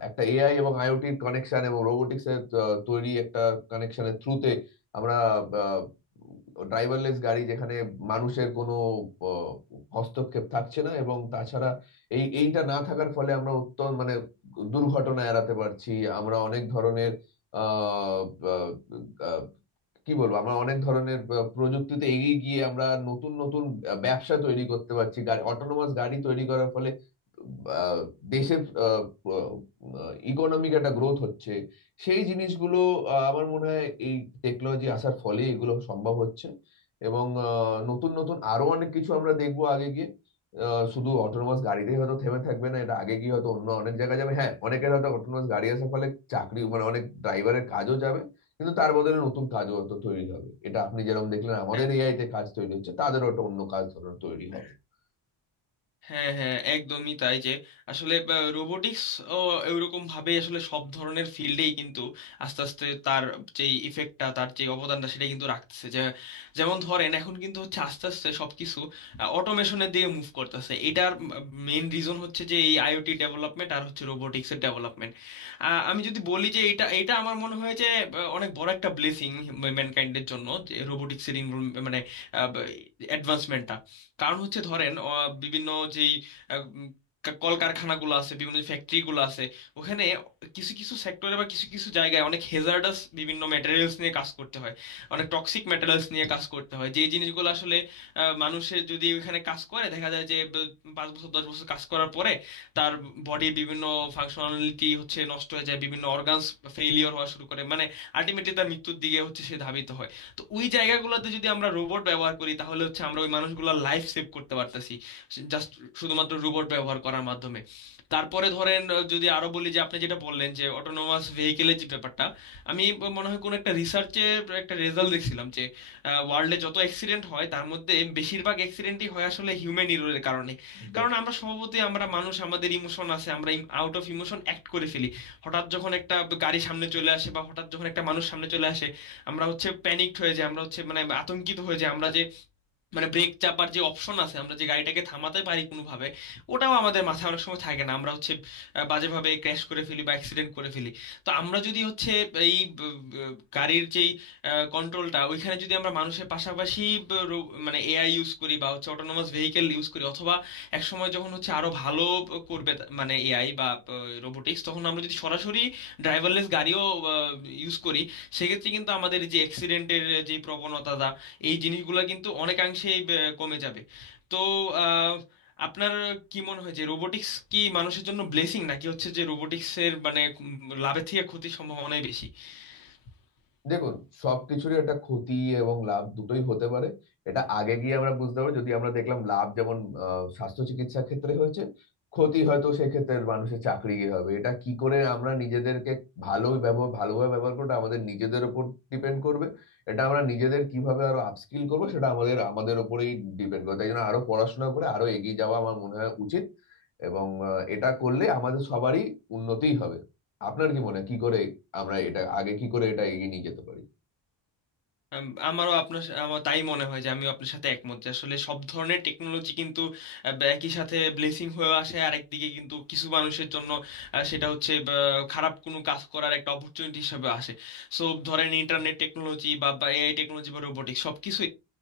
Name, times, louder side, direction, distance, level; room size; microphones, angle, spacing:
voice 1, 0.0-4.6 4.9-5.9 6.6-11.8 12.1-17.2 17.5-19.5 20.1-26.9 27.4-31.7 32.0-36.5 37.0-40.1 40.5-48.3 48.6-54.6 130.8-131.0 183.6-186.9 187.3-191.7 192.1-199.6 199.9-206.5 207.0-210.0 210.4-213.8, left 5 dB, 90° left, 0.9 m, -27 dB
voice 2, 56.0-82.8 83.1-86.9 87.2-90.2 90.5-142.4 142.9-175.2 175.6-182.9 215.1-231.5, left 7 dB, 50° left, 0.5 m, -29 dB
3.2 x 2.0 x 2.7 m
wide cardioid pair, 155°, 46 cm